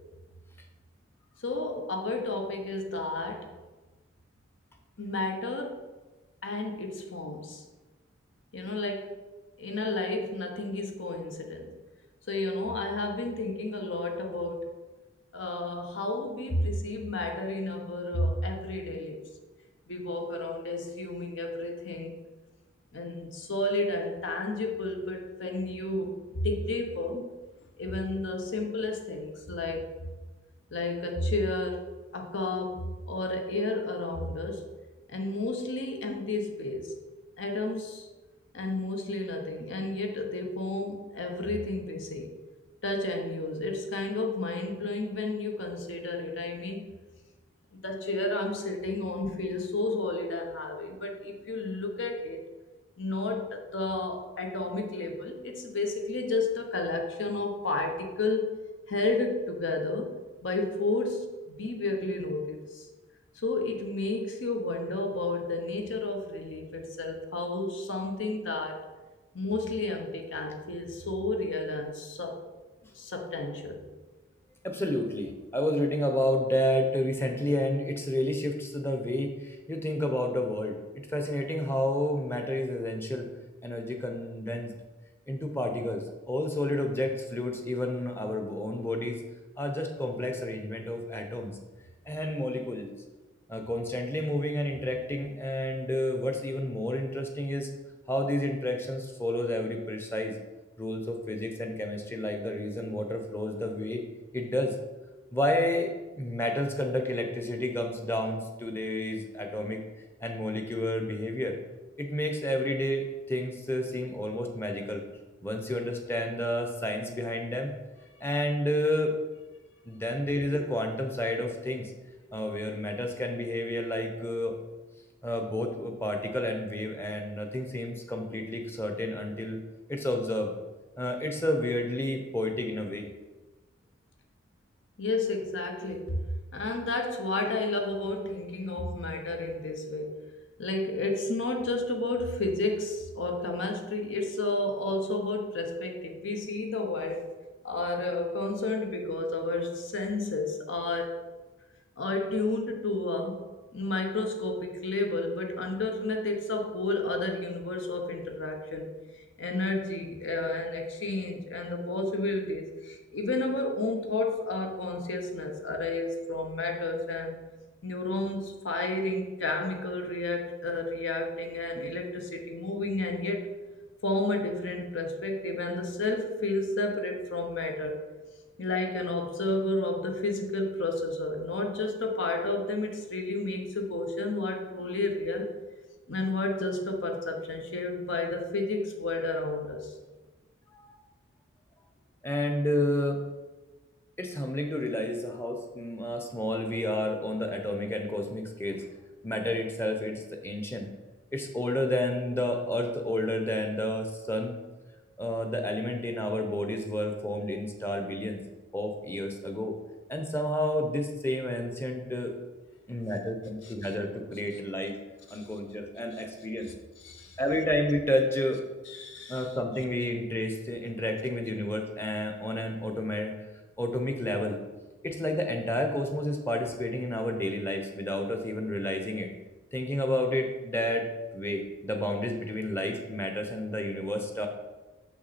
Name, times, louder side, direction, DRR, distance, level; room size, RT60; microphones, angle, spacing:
voice 1, 1.4-3.5 5.0-5.8 6.4-7.6 8.5-9.1 9.6-11.8 12.3-14.7 15.3-19.2 19.9-22.1 22.9-27.2 27.8-29.8 30.7-31.8 32.1-34.6 35.1-36.9 37.4-38.1 38.5-42.3 42.8-46.9 47.7-52.4 53.0-58.5 58.9-62.9 63.4-68.8 69.3-72.4 72.9-73.8 135.0-136.2 136.5-140.2 140.6-147.2 147.6-151.2 152.0-158.9 159.4-167.4 167.8-173.5 174.0-178.0 178.6-185.5 186.1-189.9 213.6-213.9 215.4-215.5 216.1-216.2 217.0-217.4 218.9-219.5, left 2 dB, 65° left, 4 dB, 1.0 m, -31 dB
voice 2, 74.6-80.8 81.1-83.3 83.6-84.7 85.3-89.2 89.6-91.6 92.1-92.9 93.5-97.7 98.1-100.4 100.8-104.0 104.3-104.8 105.3-109.8 110.2-111.6 112.0-115.0 115.4-117.7 118.2-119.1 119.9-121.9 122.3-124.6 125.2-129.6 129.9-130.5 131.0-133.1 190.7-190.9 192.2-193.2 194.2-198.8 199.2-200.9 201.3-204.6 205.2-208.4 208.7-209.7 210.1-212.3 212.9-215.0 215.3-216.7 217.4-218.6 219.3-223.3 223.8-224.6 225.0-229.3 229.7-231.0 231.3-234.5, left 1 dB, 10° left, 3 dB, 0.8 m, -30 dB
6.6 x 6.0 x 4.2 m, 1.2 s
head